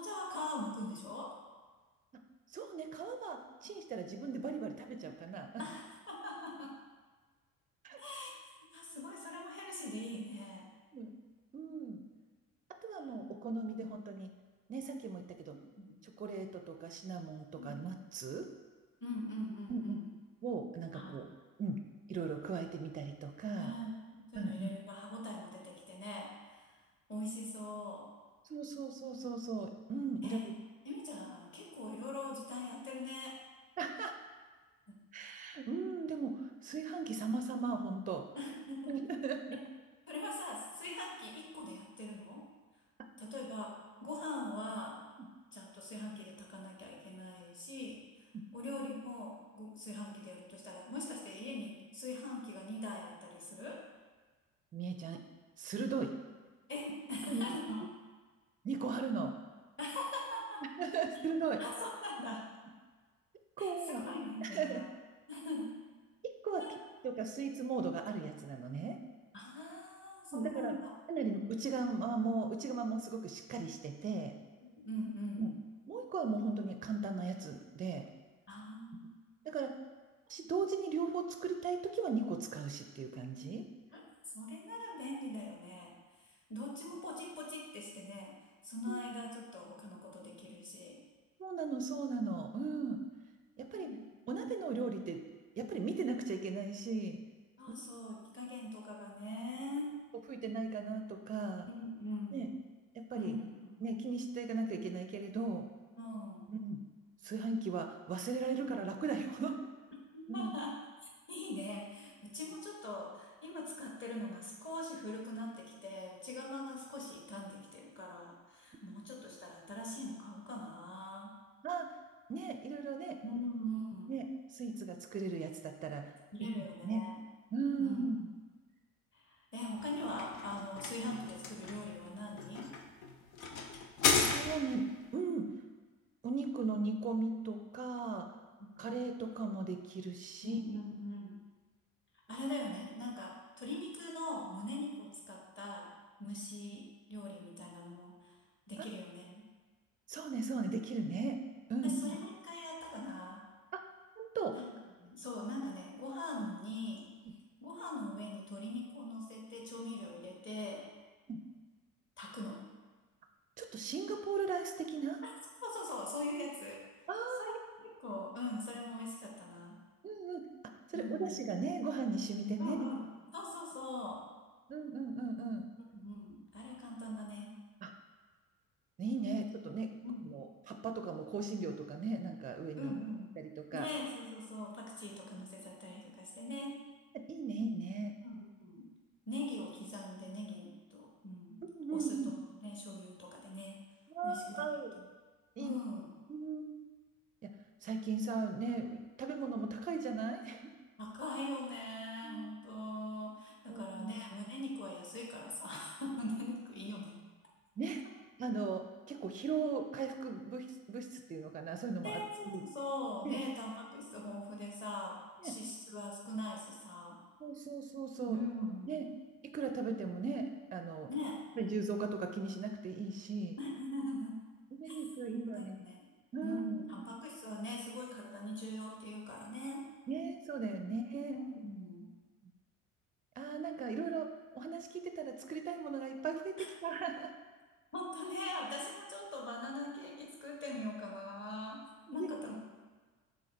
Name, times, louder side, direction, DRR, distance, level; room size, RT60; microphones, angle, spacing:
voice 1, 0.0-1.3 5.6-6.7 8.0-8.3 8.7-10.7 13.8-13.9 15.8-15.9 17.6-17.9 19.0-20.0 20.9-21.2 23.5-26.7 27.1-28.1 30.2-30.5 30.8-33.3 34.9-35.0 38.4-38.9 39.5-39.6 40.1-42.5 43.2-43.7 44.0-45.0 45.5-48.0 48.5-53.8 56.7-57.8 59.8-60.6 61.6-62.4 63.6-64.8 65.3-65.7 66.6-66.7 69.3-70.9 74.6-75.4 78.5-79.1 83.9-84.0 84.3-85.9 86.5-88.3 88.6-91.0 93.8-94.0 97.6-99.9 101.7-102.5 103.1-103.8 106.0-106.5 110.1-110.8 111.3-121.3 123.2-124.1 126.3-127.1 127.8-128.0 129.1-129.3 129.5-132.7 138.6-138.7 140.4-141.4 142.3-145.9 146.2-148.4 148.7-149.4 151.8-153.4 154.5-157.1 157.6-160.8 162.2-162.6 165.2-165.3 165.6-166.8 167.4-167.5 168.0-169.8 170.9-171.3 172.6-173.0 173.3-174.2 175.9-177.5 180.0-180.3 182.8-183.3 183.7-186.8 188.2-188.9 189.3-191.6 191.9-192.2 192.5-193.8 194.2-194.6 194.9-195.0 195.6-196.1 201.0-207.2 212.0-215.2 215.4-217.2 218.3-219.1 221.1-221.4 223.6-224.4 224.9-225.0 225.3-226.0 226.4-229.9 230.9-231.0 231.3-232.1 236.6-236.7 237.9-241.8 242.1-242.5, left 1 dB, 30° left, -1 dB, 1.2 m, -42 dB
voice 2, 2.5-5.6 7.8-8.0 10.9-11.1 11.5-12.0 12.8-14.3 14.7-15.5 16.0-18.5 19.7-20.0 20.4-21.3 21.6-21.8 22.1-23.7 24.3-24.7 28.5-30.5 33.8-34.1 35.1-38.2 38.9-39.6 54.7-55.2 55.6-56.1 57.3-57.6 58.6-59.3 60.8-61.6 63.6-64.0 64.4-64.8 66.4-66.6 67.0-69.0 70.3-70.8 71.1-74.3 75.4-75.5 75.9-78.0 79.5-79.7 80.3-83.6 88.9-89.0 91.4-93.0 93.6-93.9 94.3-95.2 95.6-97.2 97.7-97.8 100.3-101.7 102.3-102.5 103.0-103.4 103.8-105.7 106.5-106.8 107.2-109.6 110.3-110.5 121.6-121.9 122.3-123.2 124.1-124.3 124.5-126.0 126.8-127.0 127.5-128.2 134.0-134.8 135.1-135.5 136.2-138.3 138.8-140.6 148.8-148.9 150.1-151.4 151.7-152.2 153.7-153.8 154.2-154.5 161.3-161.4 163.6-165.2 167.1-167.6 170.0-170.4 170.9-172.8 174.7-175.7 177.8-177.9 179.0-179.9 180.2-182.9 183.7-183.9 187.3-188.1 191.8-192.3 194.1-194.9 195.6-195.8 196.3-196.7 197.8-200.7 202.2-202.5 203.7-204.1 207.8-208.0 208.4-212.6 213.2-213.5 215.4-215.6 217.4-218.4 218.9-219.1 219.5-221.1 221.6-223.6 224.7-225.8 226.3-227.1 230.1-231.4 233.4-234.3 234.5-237.3 242.2-242.3, right 4 dB, 20° right, 6 dB, 0.4 m, -38 dB
sound 1, 129.8-134.9, left 5 dB, 80° left, 0.6 m, -35 dB
6.9 x 2.4 x 3.2 m, 1.4 s
figure-of-eight pair, 50°, 41 cm